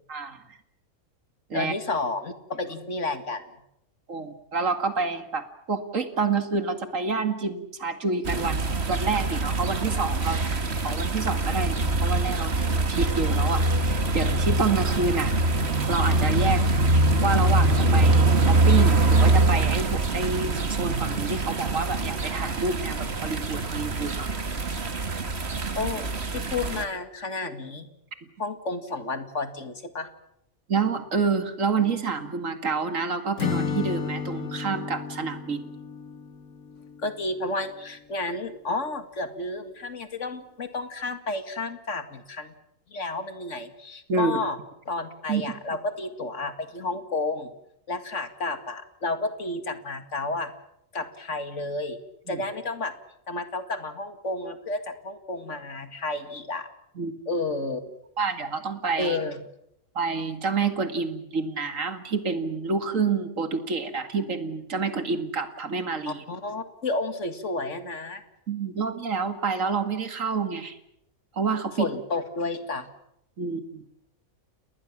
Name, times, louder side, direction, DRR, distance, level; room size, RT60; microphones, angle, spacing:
voice 1, 0.1-0.4 1.5-1.7 4.1-10.4 10.8-15.3 15.9-16.6 17.2-24.3 30.7-35.7 44.1-44.4 45.3-45.5 52.3-52.4 57.0-57.1 58.2-59.2 60.0-66.2 68.5-70.8 71.4-71.9 73.4-73.8, right 4 dB, 60° right, 9 dB, 2.5 m, -28 dB
voice 2, 1.5-3.4 25.8-27.9 28.4-30.1 37.0-42.5 42.9-44.6 44.9-47.5 47.9-50.5 50.9-52.0 52.3-52.9 53.3-56.7 57.3-57.8 59.0-59.4 66.1-68.2 71.8-72.9, left 3 dB, 55° left, 9 dB, 2.4 m, -31 dB
sound 1, 8.2-26.8, right 2 dB, 45° right, 2.1 m, -24 dB
Acoustic guitar / Strum, 33.4-37.3, left 6 dB, 80° left, 2.2 m, -32 dB
30.0 x 20.0 x 7.4 m, 0.80 s
omnidirectional pair, 1.5 m